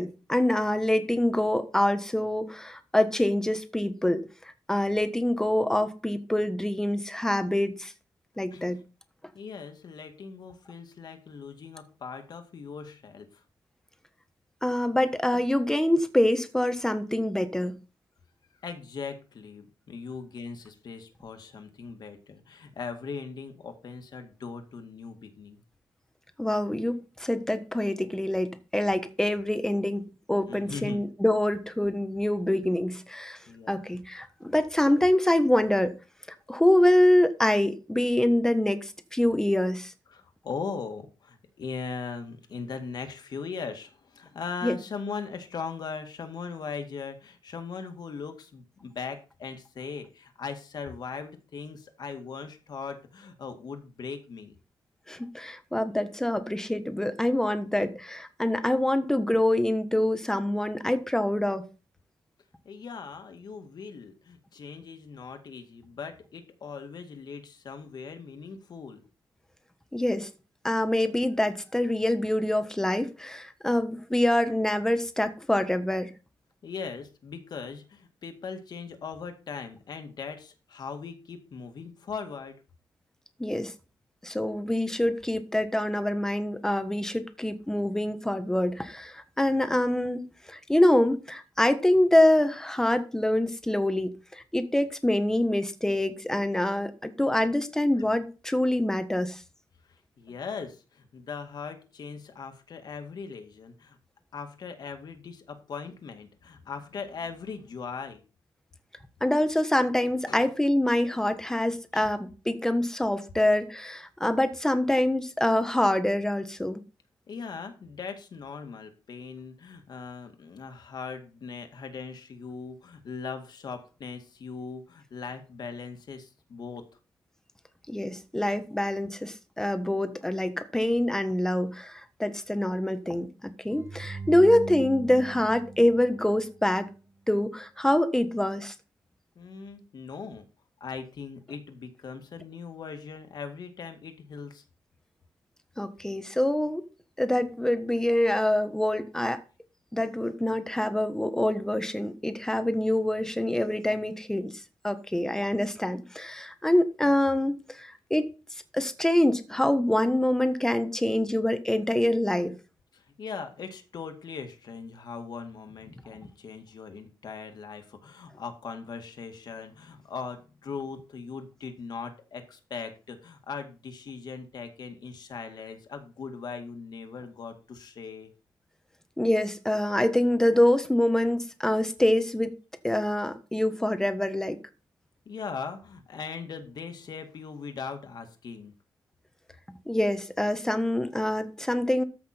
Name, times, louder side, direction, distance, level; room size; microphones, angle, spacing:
voice 1, 0.0-4.2 4.7-7.9 8.4-8.8 14.6-17.7 26.4-33.4 33.7-35.9 36.5-39.9 44.6-44.8 55.1-61.6 69.9-70.3 70.6-76.1 83.4-83.7 84.2-99.4 109.2-116.8 127.9-136.9 137.3-138.7 145.8-146.9 147.2-149.4 149.9-158.3 158.7-162.5 179.2-182.6 182.8-184.6 189.9-192.0, left 1 dB, 5° left, 1.3 m, -25 dB
voice 2, 9.3-13.4 18.6-25.6 30.5-31.0 33.5-33.8 40.1-54.6 62.7-69.0 76.6-82.6 89.5-89.7 100.2-104.0 104.3-108.2 110.3-110.4 111.9-112.1 117.3-126.8 139.4-140.4 140.8-144.6 155.6-155.8 162.9-178.3 185.3-188.7, left 5 dB, 60° left, 2.1 m, -39 dB
sound 1, 133.7-136.9, right 3 dB, 30° right, 1.2 m, -40 dB
13.5 x 6.0 x 4.5 m
wide cardioid pair, 125°, 8 cm